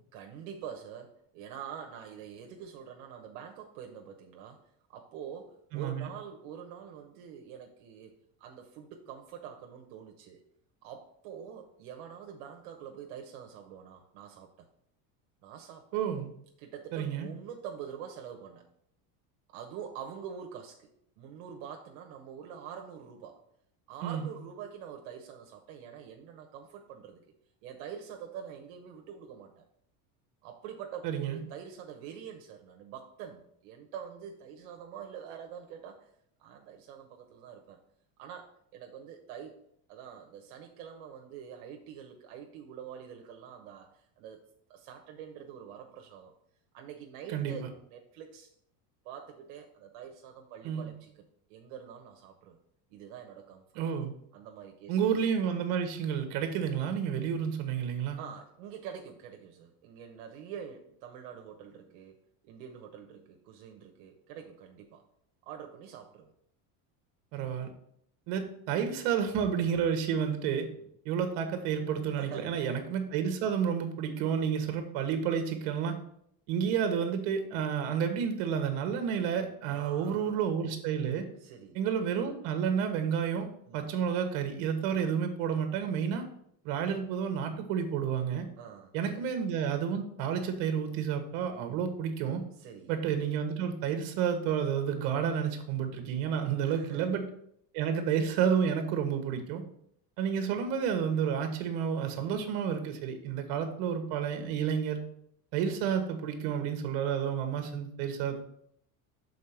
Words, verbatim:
கண்டிப்பா சார். ஏன்னா, நான் இத எதுக்கு சொல்றேன்னா, நான் அந்த பேங்காக் போயிருந்தேன் பார்த்தீங்களா? அப்போ ஒரு ஆமாங்க. நாள் ஒரு நாள் வந்து எனக்கு அந்த ஃபுட் கம்ஃபோர்ட் ஆக்கணும்னு தோணுச்சு. அப்போ எவனாவது பேங்காக்ல போய் தயிர் சாதம் சாப்பிடுவானா? நான் சாப்பிட்டேன். நான் ஓ! சாப்பிட்டேன். கிட்டத்தட்ட சரிங்க. முன்னூத்தி ஐம்பது ரூபாய் செலவு பண்ணேன். அதுவும் அவங்க ஊர் காசுக்கு. முந்நூறு பாத்ன்னா நம்ம ஊர்ல அறுநூறு ரூபாய். ம். அறுநூறு ரூபாய்க்கு நான் ஒரு தயிர் சாதம் சாப்பிட்டேன். ஏன்னா, என்ன நான் கம்ஃபோர்ட் பண்றதுக்கு. என் தயிர் சாதத்த நான் எங்கேயுமே விட்டுக் குடுக்க மாட்டேன். அப்படிப்பட்ட சரிங்க. ஒரு தயிர் சாத வெறியன் சார் நானு. பக்தன். என்ட்ட வந்து தயிர் சாதமா? இல்ல வேற ஏதான்னு கேட்டா, நான் தயிர் சாதம் பக்கத்துல தான் இருப்பேன். ஆனா, எனக்கு வந்து தயிர் அதான் அந்த சனிக்கிழமை வந்து ஐடிகளுக்கு ஐடி உளவாளிகளுக்கெல்லாம் அந்த அந்த சாட்டர்டேன்றது ஒரு வரப்பிரசாதம். அன்னைக்கு நைட்டு கண்டிப்பா. Netflix பார்த்துக்கிட்டே அந்த தயிர் சாதம், ம். பள்ளிப்பாளையம் சிக்கன் எங்க இருந்தாலும் நான் சாப்ட்டுருவேன். இதுதான் என்னோட ஓ! கம்ஃபோர்ட். அந்த மாரி உங்க கேஸ். ஊர்லயும் அந்த மாரி விஷயங்கள் கிடைக்குதுங்களா? நீங்க வெளியூருன்னு சொன்னீங்க இல்லைங்களா? ஆ இங்க கெடைக்கும், கெடைக்கும் சார். இங்க நெறைய தமிழ்நாடு ஹோட்டல் இருக்கு. இந்தியன் ஹோட்டல் இருக்கு. குசைன் இருக்கு. கெடைக்கும் கண்டிப்பா. ஆர்டர் பண்ணி சாப்ட்டுருவேன். பரவால்ல. இந்த தயிர் சாதம் அப்படிங்கிற விஷயம் வந்துட்டு, இவ்வளோ தாக்கத்த ஏற்படுத்தும்னு நெனைக்கல. ஏன்னா, எனக்குமே தயிர் சாதம் ரொம்ப பிடிக்கும். நீங்க சொல்ற பள்ளிப்பாளைய சிக்கன்லாம் இங்கேயே அது வந்துட்டு அ அங்க எப்படின்னு தெரியல. அந்த நல்லெண்ணெயில அ ஆ. ஒவ்வொரு ஊர்ல ஒவ்வொரு ஸ்டைலு. சரி. எங்கள்ல வெறும் நல்லெண்ணெய், வெங்காயம், ம். பச்சை மொளகா, கறி. இத தவிர எதுவுமே போட மாட்டாங்க. மெயினா பிராய்லருக்கு பொதுவா நாட்டுக்கோழி போடுவாங்க. ஆ. எனக்குமே இந்த அதுவும் தாளிச்ச தயிர் ஊத்தி சாப்பிட்டா அவ்வளோ புடிக்கும். சரி. பட் நீங்க வந்துட்டு ஒரு தயிர் சாதத்த அதாவது காடா நெனச்சு கும்பிட்டுருக்கீங்க. நான் அந்த அளவுக்கு இல்ல. பட் எனக்கு தயிர் சாதம் எனக்கும் ரொம்ப புடிக்கும். நீங்க சொல்லும்போது அது வந்து ஒரு ஆச்சரியமாவும், சந்தோஷமாவும் இருக்கு. சரி, இந்த காலத்துல ஒரு பழைய இளைஞர் தயிர் சாதத்த பிடிக்கும் அப்படின்னு சொல்றாரு. அதுவும் அவங்க அம்மா செஞ்ச தயிர் சாதம்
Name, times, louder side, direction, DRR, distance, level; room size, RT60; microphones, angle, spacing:
voice 1, 0.1-4.6 4.9-8.1 8.4-10.4 10.8-14.7 15.4-15.9 16.6-18.7 19.5-20.9 21.2-23.4 23.9-27.2 27.6-29.6 30.4-36.1 36.4-37.8 38.2-39.6 39.9-44.4 44.7-46.3 46.7-48.5 49.0-52.6 52.9-53.8 54.3-55.0 58.2-62.2 62.4-65.0 65.4-66.3 70.8-70.9 72.1-72.7 79.7-80.5 81.4-81.8 83.7-83.9 88.6-89.3 92.6-93.0 96.6-97.2, right 8 dB, 80° right, 3 dB, 1.0 m, -45 dB
voice 2, 5.7-6.1 15.9-16.3 16.9-17.3 24.0-24.3 31.0-31.4 47.3-47.7 50.6-50.9 53.7-54.1 54.9-58.2 67.3-67.7 68.3-70.7 71.0-76.0 76.5-81.3 81.7-83.5 83.7-86.3 86.6-88.5 88.9-92.4 92.9-97.2 97.7-99.6 100.2-105.0 105.5-108.4, right 7 dB, 60° right, 6 dB, 1.3 m, -30 dB
6.4 x 4.0 x 5.6 m, 0.70 s
cardioid pair, 175°, 42 cm